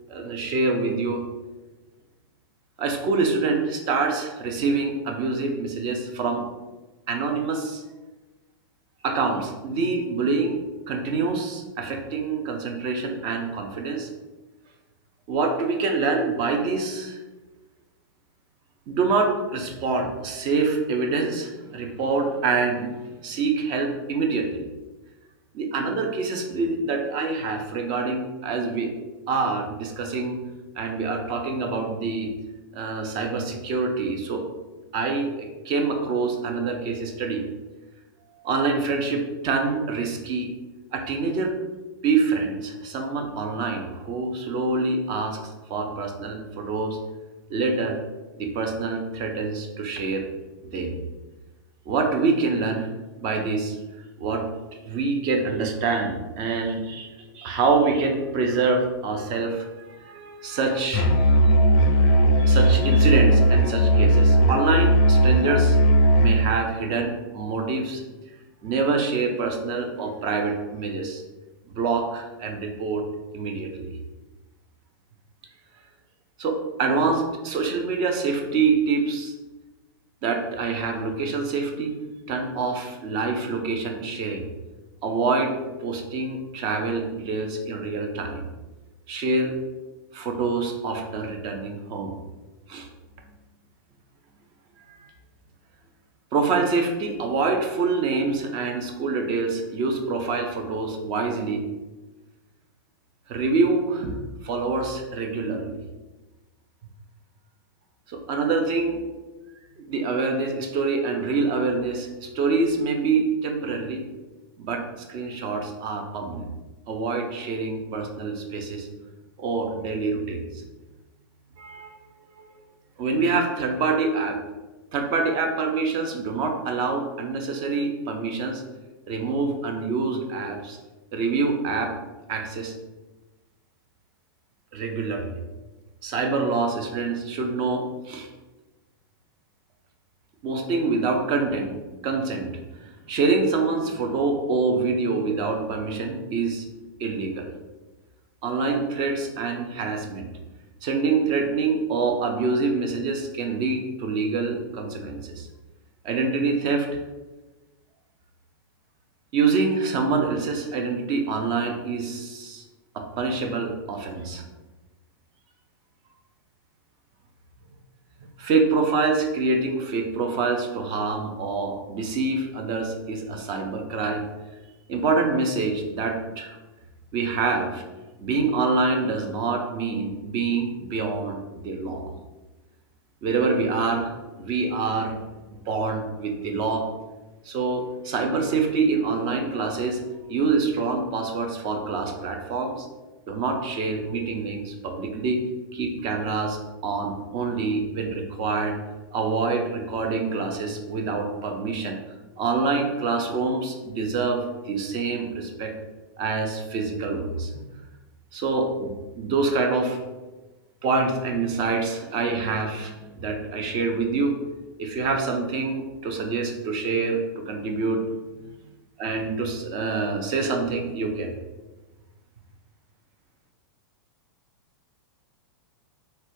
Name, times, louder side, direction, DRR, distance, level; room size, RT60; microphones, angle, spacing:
voice 1, 0.1-1.3 2.8-6.4 7.1-7.8 9.0-10.6 10.9-14.1 15.3-17.2 18.9-24.7 25.5-28.9 29.3-30.4 30.8-32.3 32.7-34.4 34.9-37.4 38.4-40.5 40.9-41.6 42.0-47.0 47.5-48.0 48.4-50.3 50.7-50.9 51.9-52.9 53.2-53.8 54.2-54.5 54.8-61.1 62.4-65.8 66.2-68.0 68.6-71.2 71.8-73.1 73.3-73.9 76.4-79.3 80.2-82.0 82.3-84.5 85.0-88.5 89.1-89.5 90.1-92.1 92.7-92.9 94.9-95.1 96.3-101.6 103.3-105.8 108.1-109.1 109.9-114.1 114.6-116.5 116.9-118.9 119.4-120.6 121.6-122.0 122.4-122.5 123.0-124.4 124.9-128.6 129.1-130.8 131.1-131.9 132.3-132.7 134.7-135.3 136.0-138.3 140.4-142.5 143.1-146.7 147.0-147.5 148.4-150.3 150.8-155.5 156.0-156.9 159.3-162.6 162.9-164.4 168.4-174.3 174.9-176.6 177.1-177.8 178.2-182.1 183.2-186.9 187.4-190.0 190.3-192.9 193.3-195.4 195.7-198.8 199.1-202.0 202.4-205.7 206.2-207.6 208.3-210.0 210.8-214.4 214.8-218.0 218.4-218.5 219.0-221.3, right 4 dB, 35° right, 4 dB, 0.5 m, -26 dB
Musical instrument, 60.9-66.4, equal, 40° left, 0.4 m, -17 dB
4.1 x 2.2 x 2.6 m, 1.2 s
hypercardioid pair, 130°, 12 cm